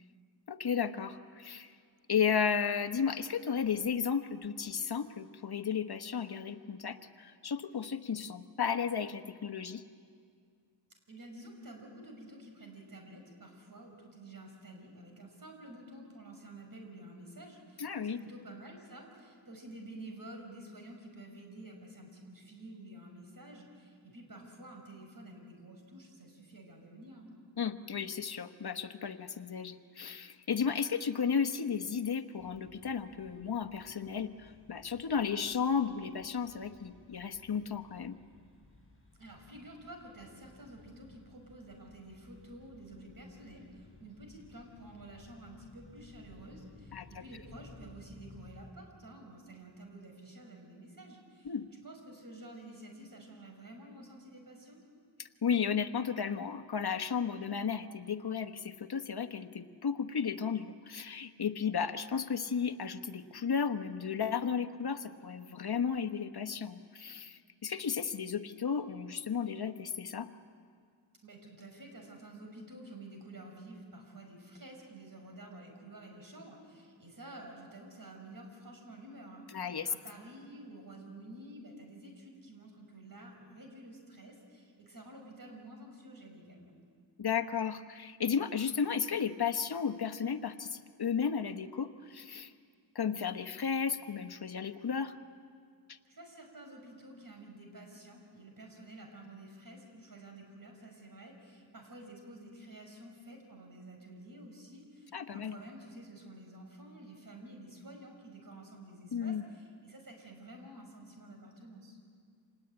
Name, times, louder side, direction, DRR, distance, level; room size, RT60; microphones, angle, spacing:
voice 1, 0.5-1.7 2.1-9.8 17.8-18.2 27.6-38.2 46.9-47.2 51.4-51.7 55.2-70.3 79.5-79.9 87.2-92.5 92.9-95.1 95.9-96.0 105.1-105.6 109.1-109.4, left 6 dB, 60° left, 10 dB, 1.1 m, -34 dB
voice 2, 11.1-27.3 39.2-54.8 71.2-86.7 96.1-112.0, right 1 dB, 50° right, 2 dB, 5.6 m, -50 dB
sound 1, 32.4-48.7, left 2 dB, 30° left, 6.8 m, -58 dB
26.5 x 20.0 x 8.9 m, 2.1 s
wide cardioid pair, 80°, 42 cm